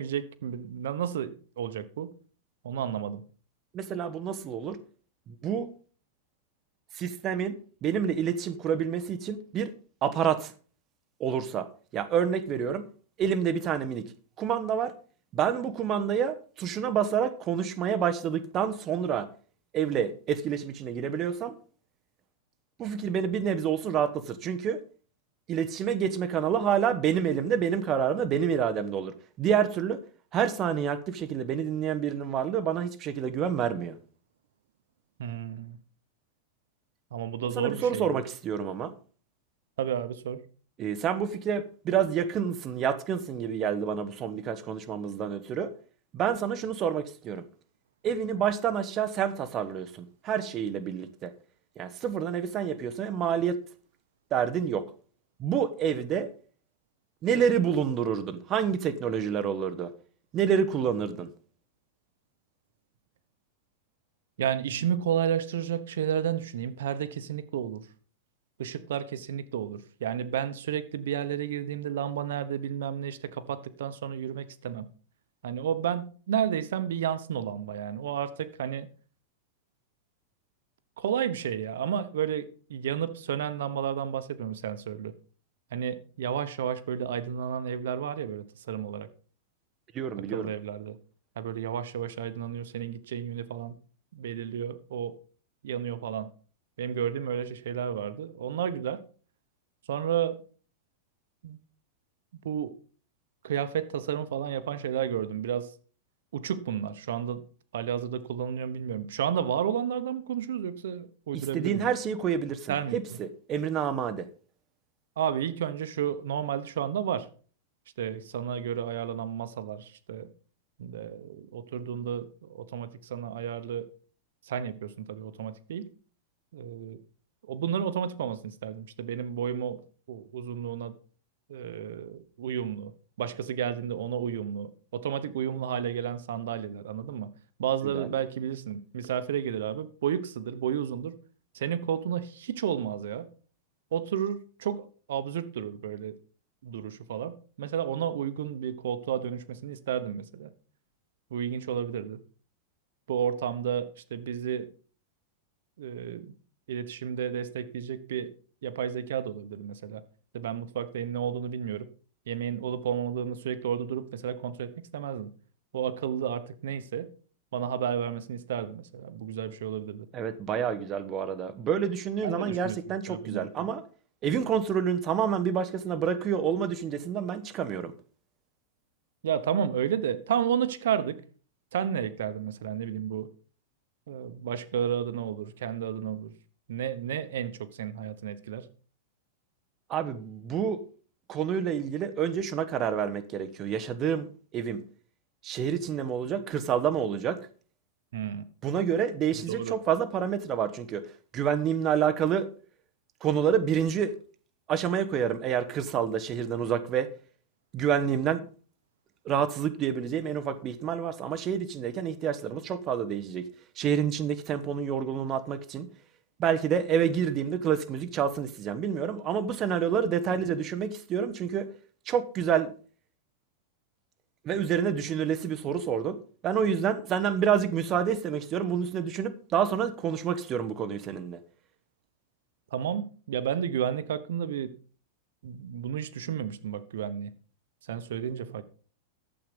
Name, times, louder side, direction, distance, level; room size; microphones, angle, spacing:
voice 1, 0.0-2.1 2.6-3.2 35.2-35.8 37.1-38.2 39.8-40.4 64.4-67.8 68.6-74.9 75.4-78.9 81.0-85.1 85.7-89.1 90.3-91.0 91.4-93.7 94.1-95.2 95.6-96.3 96.8-99.0 99.9-100.4 101.4-101.6 102.4-102.7 103.4-105.7 106.3-107.4 107.7-111.9 112.7-113.2 115.2-117.3 118.0-120.3 120.8-123.9 124.5-125.9 126.5-127.0 127.5-129.8 130.1-130.9 131.5-132.9 133.2-137.3 137.6-141.2 141.5-143.3 143.9-146.2 146.6-150.5 151.3-152.2 153.1-154.7 155.8-156.3 156.7-158.3 158.6-160.0 160.3-161.9 162.3-165.3 165.7-167.1 167.5-170.1 172.2-172.7 173.1-173.7 179.2-181.2 181.7-183.3 184.1-186.3 186.7-188.7 198.1-198.4 199.5-199.8 220.3-220.4 232.7-234.7 235.4-237.3 237.9-238.6, right 9 dB, 80° right, 1.1 m, -32 dB
voice 2, 3.7-4.8 5.3-5.7 7.0-9.7 10.0-10.5 11.2-11.7 11.9-12.9 13.2-14.1 14.4-14.9 15.3-19.3 19.7-21.5 22.8-24.8 25.5-30.0 30.3-34.0 37.6-38.9 40.8-45.7 46.1-47.4 48.0-51.3 51.8-53.6 54.3-54.8 55.4-56.3 57.2-59.9 60.3-61.3 89.9-90.5 111.3-114.3 137.9-138.1 170.1-173.8 174.2-177.9 189.9-190.8 191.3-194.8 195.4-197.4 198.6-201.0 201.3-202.5 203.2-204.1 204.7-207.1 207.7-208.5 209.2-213.4 213.8-215.9 216.4-221.7 222.1-222.7 224.4-226.2 226.4-231.4, right 8 dB, 30° right, 1.1 m, -28 dB
12.5 x 7.9 x 5.2 m
supercardioid pair, 150°, 0 cm